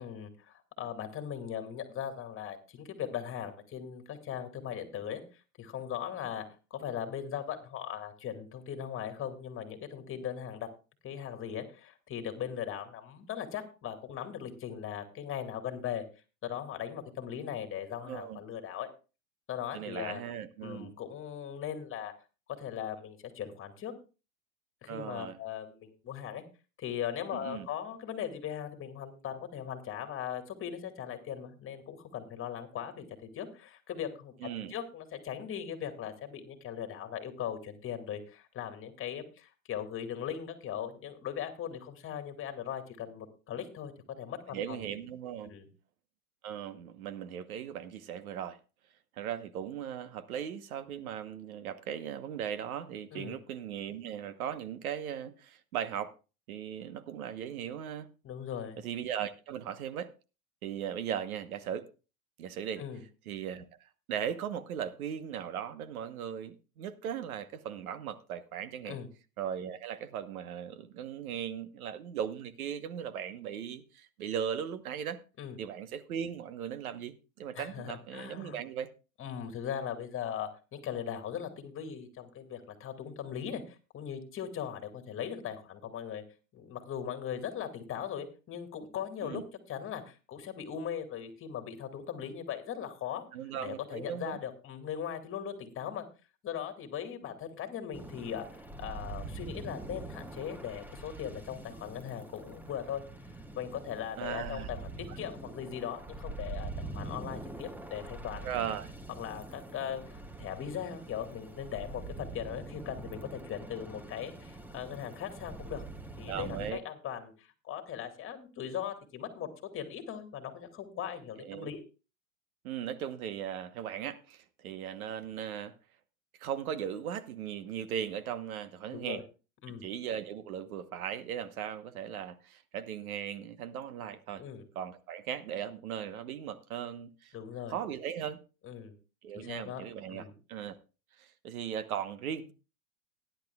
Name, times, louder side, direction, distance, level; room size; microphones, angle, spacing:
voice 1, 0.0-5.2 5.6-6.5 6.7-10.7 11.0-16.0 16.4-18.9 19.5-20.2 20.6-22.1 22.6-23.9 24.8-26.4 26.8-43.9 44.2-44.9 45.4-45.7 53.1-53.4 58.2-58.8 62.8-63.0 68.8-69.1 75.4-75.6 77.5-78.6 79.2-86.2 86.5-89.4 89.7-93.3 93.6-96.0 96.4-98.5 98.8-103.0 103.5-108.7 109.2-115.8 116.2-121.8 128.9-129.2 129.6-129.9 134.4-134.7 137.3-137.7 138.6-139.0 139.3-139.8 140.1-140.3, left 9 dB, 30° left, 2.3 m, -39 dB
voice 2, 18.0-18.4 19.7-20.9 24.9-25.4 27.3-27.7 34.4-34.7 44.5-45.5 46.4-48.6 49.2-56.1 56.5-58.1 58.8-60.1 60.6-61.9 62.4-62.8 63.3-69.0 69.4-75.2 75.6-78.9 89.2-89.4 93.3-94.4 104.2-104.7 105.1-105.2 108.4-108.9 116.3-116.8 121.4-121.7 122.6-125.7 126.4-129.2 129.8-134.4 134.7-137.3 137.7-138.4 139.2-140.8 141.2-142.5, right 9 dB, 75° right, 1.2 m, -38 dB
sound 1, 97.9-116.7, right 2 dB, 5° right, 0.8 m, -44 dB
18.5 x 10.5 x 2.4 m
hypercardioid pair, 120°, 43 cm